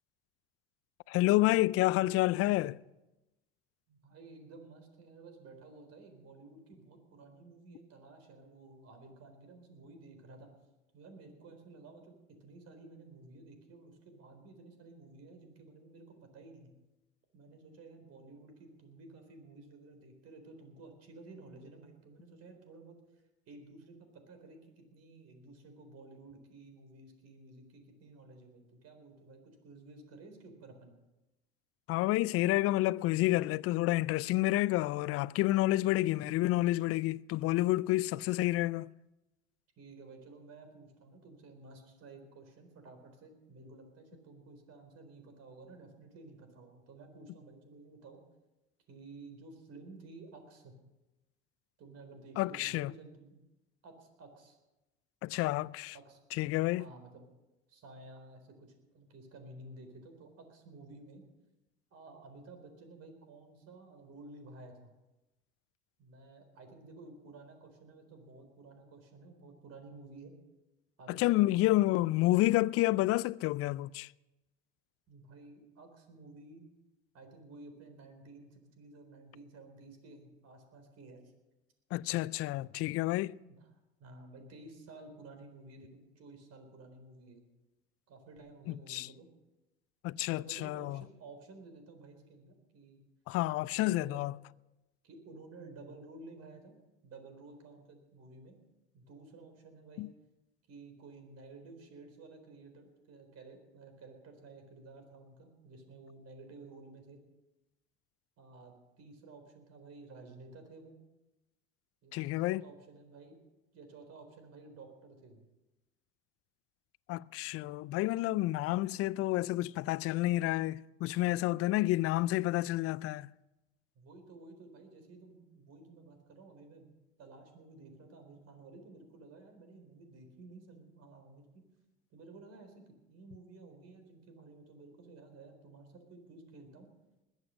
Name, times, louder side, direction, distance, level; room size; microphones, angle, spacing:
voice 1, 1.1-2.8 31.9-38.9 52.4-52.9 55.2-55.9 56.3-56.9 71.1-74.1 81.9-83.4 88.9-89.1 90.0-91.0 93.3-94.3 100.0-100.1 112.1-112.6 117.1-123.3, left 17 dB, 45° left, 0.4 m, -29 dB
voice 2, 3.9-10.5 10.9-12.1 12.4-16.7 17.3-23.0 23.5-30.9 39.8-48.2 48.9-50.7 51.8-53.4 53.8-54.6 55.9-57.2 57.7-58.7 58.9-61.2 61.9-64.9 66.0-70.3 71.0-72.1 75.1-76.7 77.1-81.2 83.4-83.7 84.0-87.4 88.1-89.3 90.4-93.0 93.7-94.2 95.0-96.7 97.0-98.6 98.9-100.1 100.7-107.2 108.4-111.0 112.0-113.4 113.7-115.4 121.6-122.0 123.9-126.9 127.2-131.6 132.1-132.8 133.1-136.9, right 3 dB, 50° right, 4.1 m, -53 dB
20.5 x 8.1 x 6.4 m
hypercardioid pair, 80°, 32 cm